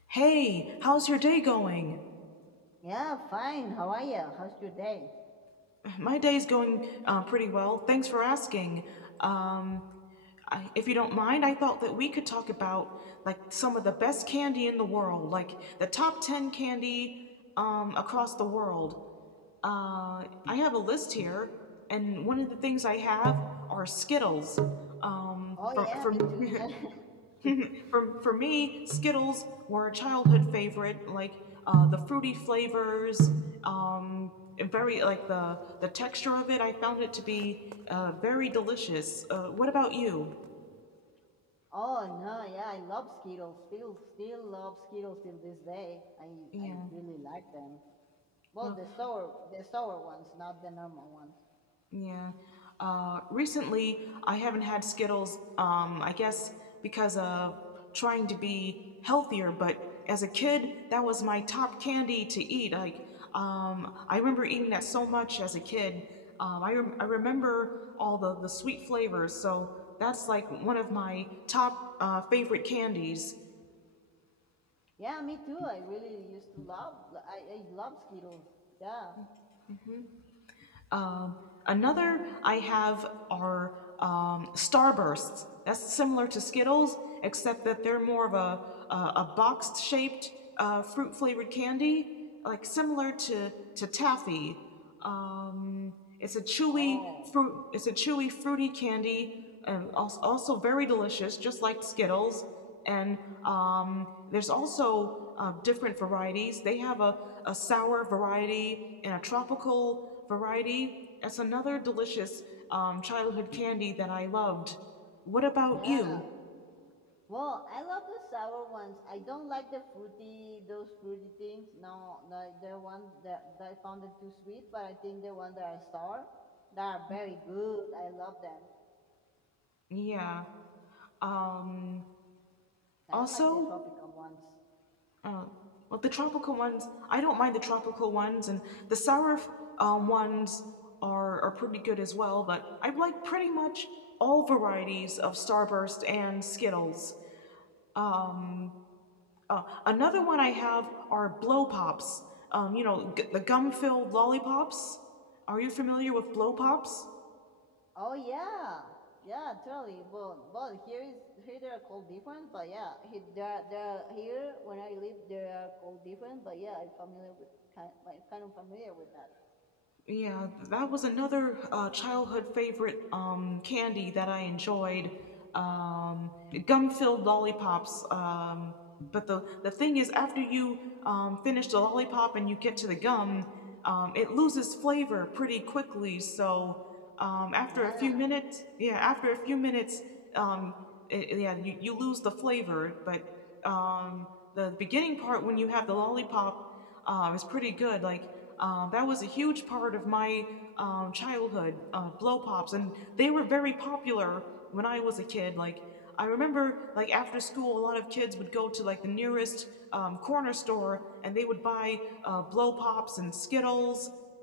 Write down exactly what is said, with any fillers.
Hey, how's your day going? Yeah, fine. How are you? How's your day? My day's going uh, pretty well. Thanks for asking. Um, I, if you don't mind, I thought that we could talk about like some of the best candy in the world, like the top ten candy um, across the world. Uh, I have a list here, and one of the things I have are Skittles. Um, Oh, for, yeah, for me too. for for me, Skittles were a childhood favorite, like uh, the fruity flavors, um, and very like the the texture of it. I found it to be uh, very delicious. Uh, what about you? Oh no, yeah, I love Skittles. Still, still love Skittles till this day. I I Yeah. really like them. Well, Well, the sour, the sour ones, not the normal ones. yeah. Uh, recently, I haven't had Skittles. Um, I guess because of trying to be healthier. But as a kid, that was my top candy to eat. Like, um, I remember eating that so much as a kid. Um, I rem- I remember all the the sweet flavors. So that's like one of my top uh, favorite candies. Yeah, me too. I really used to love. I, I love Skittles. Yeah. Um, Another I have are um, Starbursts. That's similar to Skittles, except that they're more of a a, a boxed shaped uh, fruit flavored candy, like similar to to taffy. Um, it's a chewy Oh, fruit. It's a chewy fruity candy, and also, also very delicious, just like Skittles. And um, there's also uh, different varieties. They have a, a sour variety and a tropical variety. It's another delicious um, childhood candy that I loved. What about you? yeah. Well, I love the sour ones. I don't like the fruity, those fruity things. No, no, the one that, that I found it too sweet. But I think the one that are sour, that are very good. I love them. Yeah. Um, I don't like the Also, tropical ones. Uh, well, the tropical ones, I don't mind the tropical ones, and the sour um, ones are, are pretty good as well, but I like pretty much all varieties of Starburst and Skittles. Um, uh, Another one I have are Blow Pops. Um, you know, g- the gum filled lollipops. Are you familiar with Blow Pops? Oh yeah, yeah, totally. Well, well, here is here they are called different, but yeah, he, they're, they're here when I live they are called different, but yeah, I'm familiar with kind, like, kind of familiar with that. Yeah, that was another uh, childhood favorite um, candy that I enjoyed. Um, Gum-filled lollipops. Um, but the the thing is, after you um, finish the lollipop and you get to the gum, um, it loses flavor pretty quickly. So um, after a few Yeah, minutes, yeah, after a few minutes, um, it, yeah, you, you lose the flavor. But um, the beginning part when you have the lollipop uh, is pretty good. Like um, that was a huge part of my um, childhood, uh, blow pops, and they were very popular when I was a kid. Like I remember, like after school, a lot of kids would go to like the nearest um, corner store, and they would buy uh, blow pops and Skittles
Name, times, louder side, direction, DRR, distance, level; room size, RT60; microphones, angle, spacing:
voice 1, 0.1-2.0 5.8-9.8 10.5-17.1 17.6-18.9 19.6-21.5 21.9-23.4 23.7-24.6 25.0-26.6 27.4-31.3 31.7-33.3 33.6-34.3 34.6-37.5 37.9-40.3 46.5-46.9 48.6-48.8 51.9-52.3 52.6-56.5 56.9-57.5 57.9-58.7 59.0-59.8 60.1-66.0 66.4-67.7 68.0-69.7 70.0-73.3 79.2-79.3 79.7-80.1 80.9-81.3 81.7-83.7 84.0-85.3 85.7-87.0 87.2-88.6 88.9-90.3 90.6-92.1 92.4-94.6 95.0-95.9 96.2-97.0 97.3-99.3 99.6-102.4 102.8-103.2 103.4-105.1 105.4-107.2 107.4-108.8 109.0-110.0 110.3-110.9 111.2-112.4 112.7-114.8 115.2-116.2 129.9-130.5 131.2-132.0 133.1-133.7 135.2-135.5 135.9-139.5 139.8-140.6 141.0-143.9 144.2-147.1 147.9-148.7 149.5-152.2 152.5-155.0 155.5-157.0 170.1-175.1 175.5-178.7 179.0-180.8 181.0-183.4 183.8-186.8 187.2-188.4 188.8-190.0 190.3-190.7 191.1-193.2 193.6-194.3 194.5-196.5 197.1-198.2 198.6-200.5 200.8-204.4 204.7-205.7 206.2-209.6 209.9-214.1, left 4 dB, 35° left, 12 dB, 1.2 m, -30 dB
voice 2, 2.8-5.1 25.6-27.0 27.4-27.5 41.7-47.8 48.5-51.3 75.0-78.4 78.8-79.2 96.7-97.3 115.7-116.3 117.3-126.3 126.7-128.7 133.1-134.4 157.9-158.9 159.2-167.5 167.8-169.3 187.7-188.2, equal, ahead, 9 dB, 0.8 m, -42 dB
sound 1, 22.8-23.6 24.4-24.9 26.1-26.5 27.2-29.6 30.3-30.6 31.7-32.1 32.9-33.0 33.2-33.5 34.7-35.2 35.5-35.6 35.8-36.0 36.3-36.7 37.0-38.1 38.5-38.9 39.3-40.5 40.7-40.8, right 8 dB, 35° right, 0.8 m, -28 dB
29.5 x 22.5 x 7.4 m, 2.2 s
cardioid pair, 150°, 49 cm